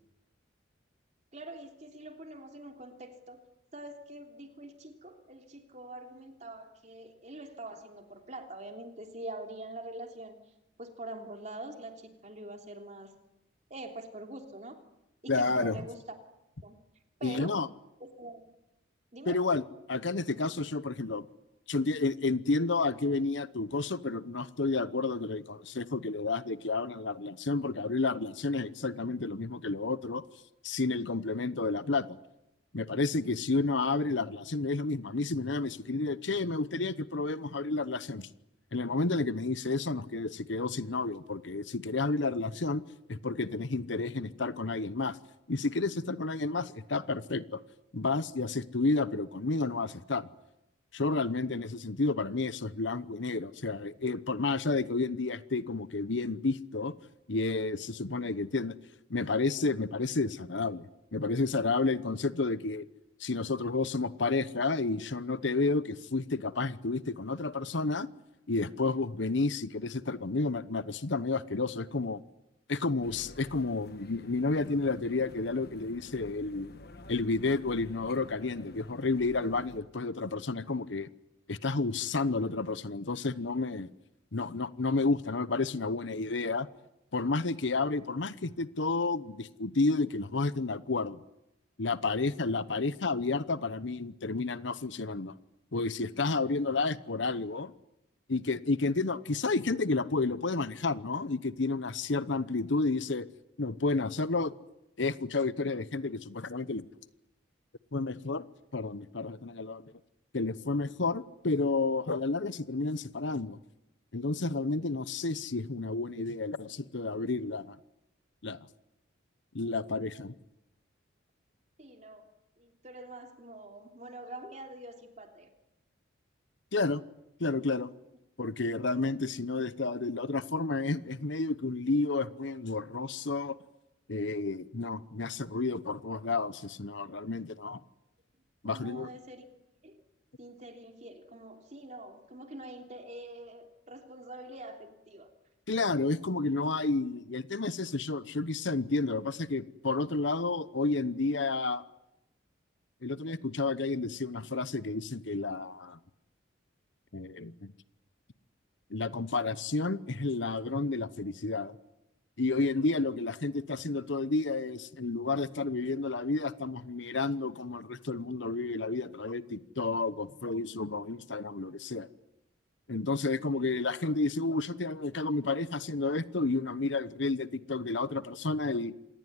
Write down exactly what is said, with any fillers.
Claro, y es que si lo ponemos en un contexto, ¿sabes qué dijo el chico? El chico argumentaba que él lo estaba haciendo por plata. Obviamente, si abrían la relación, pues por ambos lados, la chica lo iba a hacer más, eh, pues por gusto, ¿no? Y que no le Claro. gustaba. Y Pero, no, pues, dime. pero igual, acá en este caso yo, por ejemplo, yo enti- eh, entiendo a qué venía tu coso, pero no estoy de acuerdo con el consejo que le das de que abran la relación, porque abrir la relación es exactamente lo mismo que lo otro, sin el complemento de la plata. Me parece que si uno abre la relación, es lo mismo. A mí si mi novia me sugiriría, che, me gustaría que probemos abrir la relación. En el momento en el que me dice eso, nos quedé- se quedó sin novio, porque si querés abrir la relación es porque tenés interés en estar con alguien más. Y si querés estar con alguien más, está perfecto. Vas y haces tu vida, pero conmigo no vas a estar. Yo realmente en ese sentido, para mí eso es blanco y negro. O sea, eh, por más allá de que hoy en día esté como que bien visto y eh, se supone que entiende, me parece, me parece desagradable. Me parece desagradable el concepto de que si nosotros dos somos pareja y yo no te veo que fuiste capaz, estuviste con otra persona y después vos venís y querés estar conmigo, me, me resulta medio asqueroso. Es como, es como, es como, mi, mi novia tiene la teoría que de algo que le dice el, el bidet o el inodoro caliente, que es horrible ir al baño después de otra persona. Es como que estás usando a la otra persona. Entonces no me, no, no, no me gusta, no me parece una buena idea. Por más de que abra y por más que esté todo discutido y que los dos estén de acuerdo, la pareja, la pareja abierta para mí termina no funcionando. Porque si estás abriéndola es por algo y que, y que entiendo, quizá hay gente que la puede, lo puede manejar, ¿no? Y que tiene una cierta amplitud y dice, no pueden hacerlo. He escuchado historias de gente que supuestamente le fue mejor, perdón, mis perros están acá al lado, que le fue mejor, pero a la larga se terminan separando. Entonces realmente no sé si es una buena idea el concepto de abrir la, la, la pareja. Sí, no. Y tú eres más como monogamia, Dios y patria. Claro, claro, claro. Porque realmente si no de, esta, de la otra forma es, es medio que un lío, es muy engorroso. Eh, no, me hace ruido por todos lados, eso no, realmente no. Bajo Como de ningún... ser infiel sin ser infiel. Como, sí, no. Como que no hay inte- eh, responsabilidad afectiva. Claro, es como que no hay. Y el tema es ese, yo, yo quizá entiendo. Lo que pasa es que, por otro lado, hoy en día. El otro día escuchaba que alguien decía una frase que dice que la, eh, la comparación es el ladrón de la felicidad. Y hoy en día lo que la gente está haciendo todo el día es, en lugar de estar viviendo la vida, estamos mirando cómo el resto del mundo vive la vida a través de TikTok o Facebook o Instagram, lo que sea. Entonces es como que la gente dice, uh, yo estoy acá con mi pareja haciendo esto y uno mira el reel de TikTok de la otra persona y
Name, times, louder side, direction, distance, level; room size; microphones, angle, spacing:
voice 1, 1.3-3.4 3.7-10.4 10.8-13.2 13.7-14.8 15.2-16.2 16.6-16.8 17.2-17.6 18.0-18.4 19.1-19.4 121.8-122.3 122.6-125.5 128.8-128.9 138.6-139.4 139.8-140.0 140.4-145.3, right 1 dB, 35° right, 3.2 m, -45 dB
voice 2, 15.3-15.8 17.2-17.7 19.3-19.6 19.9-21.3 21.7-30.2 30.6-32.2 32.7-38.3 38.7-42.8 43.1-45.2 45.5-47.6 47.9-50.3 50.9-56.9 57.3-58.7 59.1-60.8 61.1-62.8 63.2-68.1 68.5-72.2 72.7-76.7 77.1-81.1 81.5-83.9 84.3-86.7 87.1-91.2 91.8-95.3 95.7-97.7 98.3-103.3 103.6-104.5 105.0-106.9 107.9-108.5 108.7-109.9 110.3-113.6 114.1-117.8 118.4-118.6 119.5-120.3 126.7-127.0 127.4-127.9 128.4-133.5 134.1-137.8 138.6-139.1 145.7-151.8 153.0-156.0 157.1-157.7 158.9-161.8 162.4-172.1 172.9-178.9, left 3 dB, 70° left, 1.0 m, -31 dB
sound 1, 73.0-79.8, left 1 dB, 55° left, 1.5 m, -50 dB
26.5 x 19.5 x 9.6 m
head